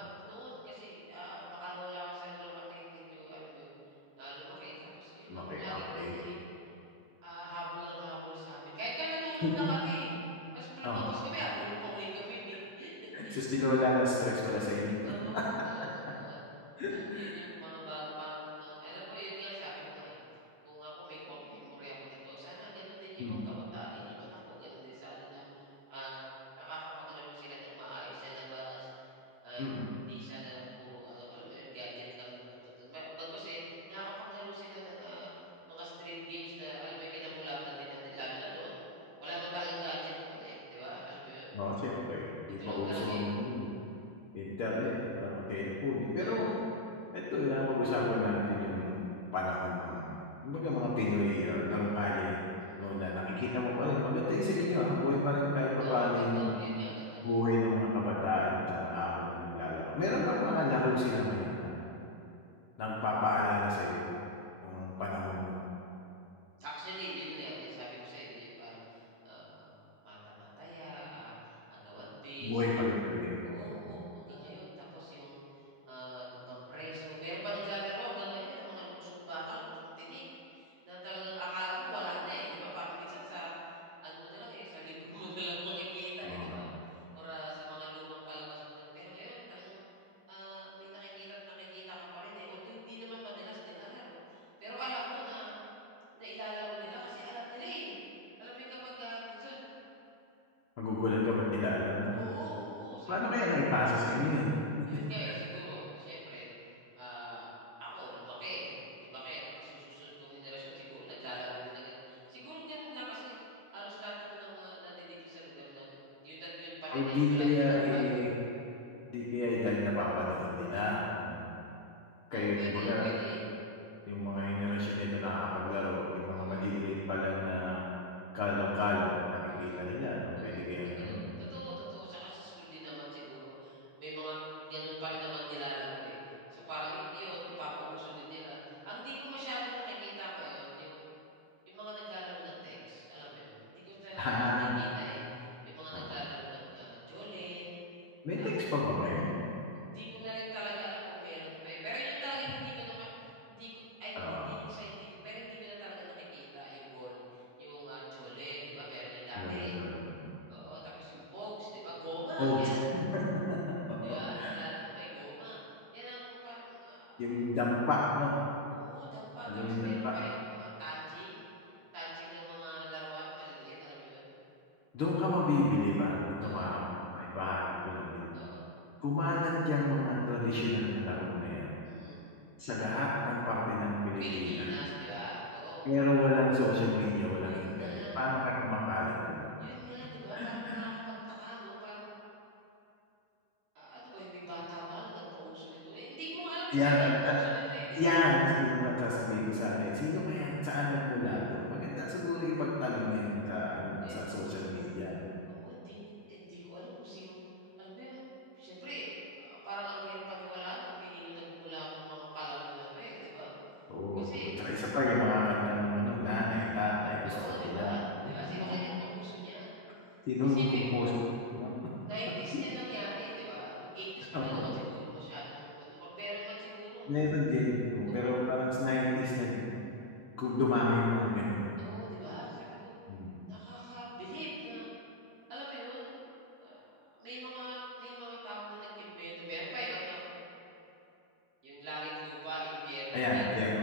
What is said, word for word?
Noon kasi, ah, baka nawala ako sa dalawang activity yung ano dun, ah, lumaki. Tapos yun naman Lumaki, laging okey. ganun yung, ah, habol ng habol sa'min. Kahit nga natulog na kami, ta's Oo. lumabas kami habulin pa uli kami ni So, sinula ng stress mo lasing? Oo, totoo, totoo. At yun yung mga bago pang mga alam mo yun nga sabi ko nga, eh, kung ako may core memory ako nito, sana ganun din yung mga Mm. kabataan, yung anak ko ganun din sana na, ah, nakakapaglaro sila ng maayos sa labas at Mm. hindi sana puro ano, alam mo yun, gadget lang na naman ma bagkus, eh, nakakapaglaro sila ng, ah, mga street games na alam mo yung kinakilahatan din natin lalo na noon, wala naman talagang gadget noon, eh, 'di ba? Alam mo yun? Oo, siyempre. 'Di Ito pa lang uso talaga ang yung ano nun, internet tsaka cellphone, eh. Pero Oo. eto na pag-usapan natin yung panahon ng kumbaga mga Pinoy, ah, laro kalye 'no, na nakikita mo pa rin maganda yung sa inyo, ah, buhay pa rin kahit Oo, papaano yung totoo. Yun nga ang ganda dun. buhay ng mga kabataan tsaka tao na naglalaro. Meron bang mga laro sila ngayon na nagpapaalala sa'yo nung panahon mo? Actually, yun nga, yung sabi ko sa'yo, yung parang, ah, mata-mataya, ah, agawan base, Buhay pa rin talaga yun. oo, oo, hanggang ngayon. Tapos yung, ah, tumbang preso, meron pa naglalaro hanggang ngayon yung mga lusong baka, lusong tinik, na talagang akala mo wala na, eh, 'di ba? Parang minsan sa ano mo na lang, eh, sa libro mo na lang makikita, eh, Oo 'di nga. ba? Or, ah, sa mga lumang palabas mo na lang. Pero ngayon talagang, ah, may nakikita't nakikita ka pa rin, eh, although hindi naman madalas nilalaro. Pero alam mo na nailalaro nila kasi alam nila, eh. Alam mo yung kapagka minsan Magugulat ka ba't nila alam 'no? Oo, oo, sabi Paano ko kaya naipasa sa inyo yun? Yun nga, eh, siguro siyempre, ah, ako lumaki, 'di ba kaya tapos yung susunod kong henerasyon siguro naglalaro din ng gano'n. Siguro gano'n nga kasi halos lahat naman ng mga nadinig ko sa lugar na yun at yun pa O rin na di yung palagi kaya, ginagamit. eh, di kaya, eh, dahil napapanood nila 'no? Oo, Kayo puwede, kumbaga puwede. yung mga henerasyon nila nakakapaglaro, yung mga Oo. maliliit pa lang na kalong-kalong nakikita Oo. nila 'no, puwede Oo, kayang puwede gano'n. naman. Totoo, totoo. Tsaka sa school din naman siguro may mga gano'n pa rin naman nilalaro, eh. So, parang yu yun ipapauso din nila. Ang di ko masyadong nakikita ngayon yung yung mga naglalaro ng text, alam mo yun? Hindi ko talaga nakikita, eh. Yung mga Oo. naglalaro ng, ah, Jolene, May text pa tapos ba ngayon? hindi ko na rin talaga alam kung meron pa, eh. Pero yun talagang hindi ko naman hindi ko ay Oo. hindi sa hindi ko pero hindi ko na talaga nakikita yung ball yung, ah, Jolene, 'di ba meron yan Meron, dati? Jolene. Oo, tapos yung Pogs, 'di ba, goma, Pogs. 'yan. 'Di Oo. ba, naalala mo may goma. 'Yan ang parang, ah Yung dampa 'no? Oo, dampa. Alam mo Tapos yung meron dampa? pa rin yung mga tanching, tanching ng mga laruan maliliit, alam mo yun? Dun ka mabibili par ito Oo. ma maibahagi ko lang din 'no. Oo. Kumalat yang mga tradisyonal na laro na yan Mm. sa lahat ng parte ng Pilipinas. Pilipinas, 'di ba? Oo. Pero walang social media, walang Yun internet. nga. Paano kaya makalat yun? Yun nga, 'di ba? Parang nakakapagtaka 'no, parang Ah, ano ba yun, may bata ba na nagpauso nito? Eh, hindi mo nga alam kung Yan sino ang at nagpauso nito, eh, 'di ba? yan yun ang sasabihin ko sana, eh. Sino kaya saan nagmula 'to? Maganda siguro ipagtanong yan sa ano 'no, sa Eh social media 'no? Oo, hindi hindi ko alam kung sinong alam mo yun, siyempre, ah, parang ang hirap paniwalaan kung kanino nagmula 'tong mga palaro na 'to, eh, 'di ba? Oo, oo. Kasi Tsaka isa pa yung mga kanta nung ano, nanay, tatay, gusto Oo, ko 'di ba? yan. 'Di ba, sino kaya nagpauso niyan? Sinong Isipin mo composer nun 'no? nineties 'yan nangyari, 'di ba? Nung eighties wala naman Oo. siguro masyadong ano, or meron man siguro Meron din, oo. Pero Oo. parang sa nineties nag ku dumami yung mga gano'n, eh. Oo, 'di ba? Sabi ko, Mm. nakakabilib na alam mo yun, ah, may mga may mga tao na nag-imbento. Meron pa yung ano yung langit lupa, impyerno, Ayan, Pi impyerno.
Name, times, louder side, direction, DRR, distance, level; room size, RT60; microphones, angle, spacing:
voice 1, 0.0-3.8 4.2-6.4 7.2-10.1 10.5-13.4 15.0-16.4 16.9-20.2 20.6-26.2 26.6-28.9 29.4-29.7 30.1-32.5 32.8-35.3 35.7-38.8 39.2-41.5 42.6-43.3 46.2-46.5 52.6-53.1 55.8-57.3 66.6-69.7 70.0-72.8 73.4-75.4 75.9-80.2 80.5-83.5 84.0-89.8 90.3-95.6 96.2-98.0 98.4-99.6 102.1-103.4 104.9-106.5 107.0-107.5 107.8-113.4 113.7-117.6 117.9-118.2 122.3-123.4 126.3-126.6 129.5-129.8 130.4-130.7 131.0-131.2 131.5-141.1 141.7-147.8 148.3-148.6 149.7-159.8 160.5-162.8 164.0-165.6 165.9-167.5 168.7-171.4 171.9-174.3 176.4-176.7 178.3-178.6 181.8-182.2 184.2-185.9 187.4-188.2 189.6-192.1 193.8-198.2 204.0-204.9 205.5-207.4 207.8-208.2 208.5-209.2 209.4-213.5 214.2-214.5 217.3-219.8 220.4-221.1 222.1-227.1 228.1-228.3 231.8-232.9 233.5-234.9 235.5-236.2 236.6-236.9 237.1-240.2 241.6-243.6, right 1 dB, 70° right, -9 dB, 5.1 m, -43 dB
voice 2, 5.3-6.1 9.4-9.5 10.8-11.0 13.1-15.4 16.8-17.3 23.2-23.4 29.6-29.9 41.5-42.2 42.5-43.7 44.3-44.9 45.2-46.5 47.1-48.9 49.3-50.0 50.4-52.4 52.8-56.5 57.2-61.7 62.8-64.0 64.6-65.5 72.4-73.4 86.2-86.5 100.8-102.1 103.1-104.5 104.8-104.9 116.9-118.3 119.1-121.4 122.3-123.0 124.1-127.8 128.3-131.3 144.2-144.7 145.9-146.0 148.2-149.3 154.1-154.5 159.3-160.3 162.4-162.6 162.9-163.6 163.9-164.5 167.2-168.3 169.5-170.1 174.9-176.1 176.4-176.8 177.1-178.3 179.0-181.7 182.6-184.7 185.8-189.5 190.3-190.8 196.7-197.3 197.9-205.2 213.9-214.3 214.6-217.9 218.2-218.8 220.3-221.1 221.5-221.7 222.5-222.6 224.3-224.6 227.1-229.6 230.4-231.7 233.1-233.3 243.1-243.8, left 2 dB, 55° left, -7 dB, 1.5 m, -31 dB
15.0 x 9.9 x 3.8 m, 2.7 s
omnidirectional pair, 4.1 m